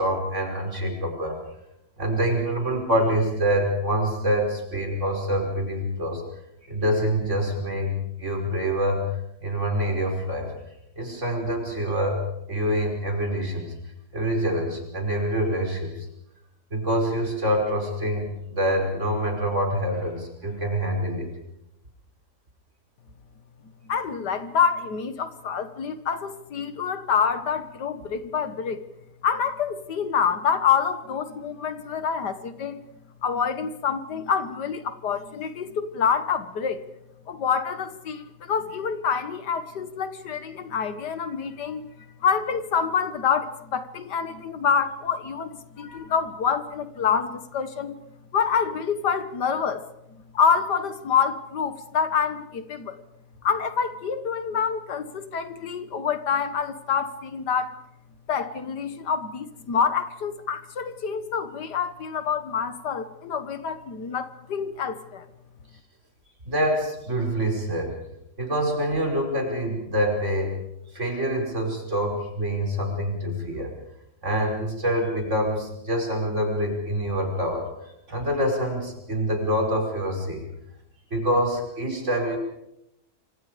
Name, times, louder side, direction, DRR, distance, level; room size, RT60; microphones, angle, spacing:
voice 1, 0.0-1.4 2.0-6.2 6.6-7.9 8.2-10.5 11.0-12.2 12.5-13.7 14.1-16.1 16.7-21.3 66.5-68.0 68.4-70.6 70.9-73.7 74.2-80.4 81.1-82.4, equal, 45° right, 2 dB, 5.9 m, -26 dB
voice 2, 23.9-28.8 29.2-32.8 33.2-36.8 37.3-41.9 42.2-48.0 48.3-49.8 50.3-53.0 53.4-57.8 58.3-65.3, left 6 dB, 80° left, 11 dB, 2.0 m, -26 dB
27.0 x 26.5 x 5.1 m, 0.82 s
omnidirectional pair, 1.8 m